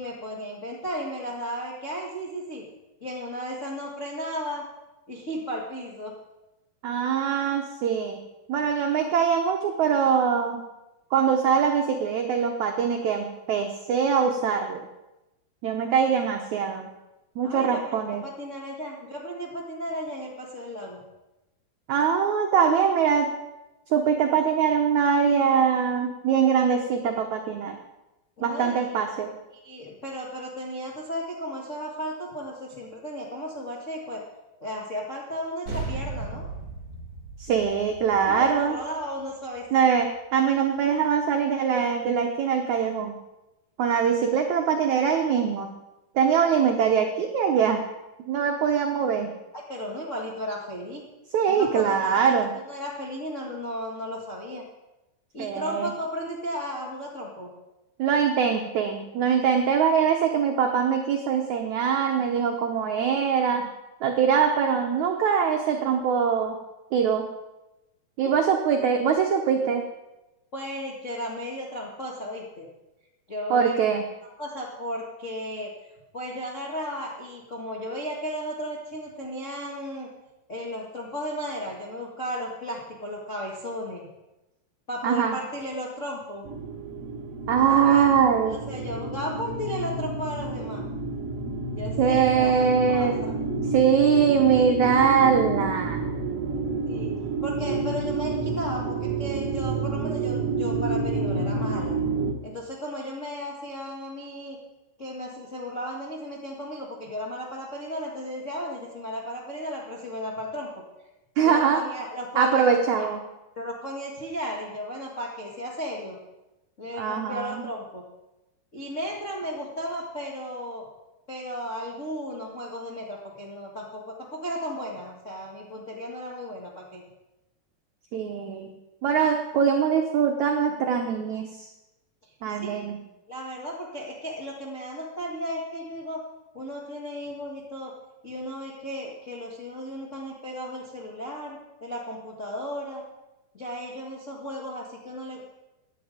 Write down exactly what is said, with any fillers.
me ponía a inventar y me las daba que, ay, sí, sí, sí. Y en una de esas no frenaba y para el piso. Ah, sí. Bueno, yo me caía mucho, pero cuando usaba la bicicleta y los patines, que empecé a usarlo, yo me caí demasiado. Muchos raspones. Yo aprendí a patinar allá. Yo aprendí a patinar allá en el Paseo del Lago. Ah, está bien, mira. Supiste patinar en una área bien grandecita para patinar. Bastante no, espacio. Y, pero, pero tenía, tú sabes que como eso es asfalto, pues o sea, siempre tenía como su bache y pues hacía falta una chapierna, ¿no? Sí, claro. No, no sabes. No, a mí no me dejaban salir de la, de la esquina del callejón. Con la bicicleta de patinera ahí mismo. Tenía un límite de aquí y allá. No me podía mover. Ay, pero no, igualito era feliz. Sí, no, claro. No era feliz y no, no, no lo sabía. ¿Y sí. Trompo? ¿Tú aprendiste a jugar trompo? Lo intenté. Lo intenté varias veces que mi papá me quiso enseñar, me dijo cómo era. Lo tiraba, pero nunca ese trompo tiró. ¿Y vos supiste? ¿Vos sí supiste? Pues yo era medio tramposa, ¿viste? Yo ¿Por qué? Tramposa porque pues yo agarraba y como yo veía que los otros chinos tenían eh, los trompos de madera, yo me buscaba los plásticos, los cabezones, para poder Ajá. partirle los trompos. Ah. O sea, yo jugaba a partirle los trompos a los demás. Yo sí, sí, mirala. Sí, porque, pero yo me quitaba, porque es que yo, por lo menos yo, yo para Perigol era mala. Entonces como ellos me hacían a mí, que me, se burlaban de mí, se metían conmigo porque yo era mala para perinola, entonces decía, ah, bueno, yo soy mala para perinola, pero soy buena para el trompo. Aprovechaba. Yo los ponía a chillar y yo, bueno, ¿para qué? Sea serio. Le rompía los trompos. Y Metra me gustaba, pero, pero algunos juegos de Metra, porque no, tampoco, tampoco era tan buena, o sea, mi puntería no era muy buena, ¿para qué? Sí. Bueno, pudimos disfrutar nuestra niñez, al menos. Sí. La verdad, porque es que lo que me da nostalgia es que yo digo, uno tiene hijos y todo, y uno ve que, que los hijos de uno están pegados del celular, de la computadora, ya ellos esos juegos así que uno le,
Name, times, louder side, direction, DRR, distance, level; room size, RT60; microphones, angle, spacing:
voice 1, 0.0-2.6 3.0-4.6 5.1-6.1 17.4-17.9 18.2-21.0 28.4-29.0 29.5-34.2 34.6-36.5 37.5-37.6 38.3-39.8 49.5-51.1 51.5-52.2 52.7-54.6 55.3-57.5 70.5-72.7 73.3-73.8 74.4-75.7 76.1-80.1 80.5-84.1 84.9-86.5 87.7-88.1 88.5-90.8 91.7-92.5 92.9-93.4 96.8-97.1 97.4-102.0 102.4-104.6 105.0-110.7 111.4-112.7 113.0-113.1 113.5-116.2 116.8-118.0 118.7-120.8 121.3-127.0 132.5-132.7 133.3-136.2 136.5-137.9 138.2-143.0 143.5-145.4, equal, 70° left, -3 dB, 0.7 m, -34 dB
voice 2, 6.8-8.2 8.5-10.6 11.1-14.9 15.6-16.9 17.4-18.2 21.9-23.3 23.9-27.8 28.4-29.3 37.4-38.8 39.7-43.2 43.8-45.7 46.1-47.8 48.3-49.3 51.3-52.5 55.4-55.9 58.0-63.7 64.0-66.5 66.9-67.3 68.2-69.8 73.5-74.0 85.0-85.4 87.5-88.6 92.0-93.2 93.7-96.0 111.4-111.8 112.3-113.2 117.0-117.6 128.1-128.7 129.0-131.7 132.4-133.0, right 7 dB, 90° right, 3 dB, 1.6 m, -23 dB
sound 1, 35.7-40.4, right 3 dB, 30° right, 4.8 m, -37 dB
sound 2, 86.4-102.3, right 3 dB, 70° right, 1.5 m, -29 dB
16.0 x 10.5 x 5.1 m, 0.99 s
omnidirectional pair, 4.8 m